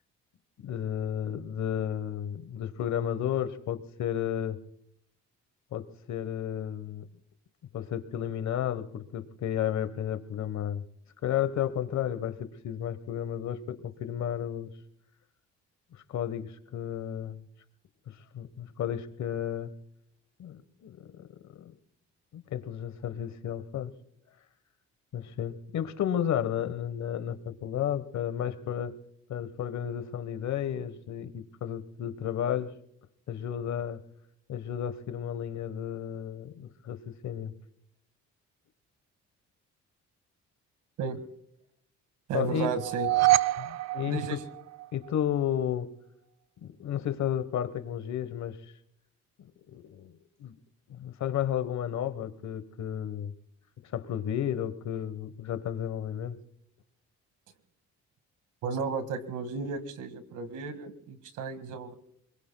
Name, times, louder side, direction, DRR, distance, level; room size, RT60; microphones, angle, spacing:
voice 1, 0.6-4.6 5.7-7.1 7.7-10.8 11.2-14.7 15.9-17.4 18.3-19.7 20.4-21.3 21.5-21.7 22.3-23.9 25.1-28.9 29.3-32.7 33.3-34.0 34.5-37.5 42.3-42.7 43.6-44.4 44.9-45.9 46.6-48.6 49.4-50.5 50.9-53.3 53.8-56.4, left 10 dB, 65° left, 12 dB, 1.3 m, -32 dB
voice 2, 42.3-43.1 44.1-44.4 58.6-61.9, right 5 dB, 90° right, 11 dB, 1.9 m, -33 dB
sound 1, 42.8-45.1, right 17 dB, 60° right, 0.5 m, -26 dB
28.0 x 21.5 x 2.3 m, 0.73 s
cardioid pair, 90°, 30 cm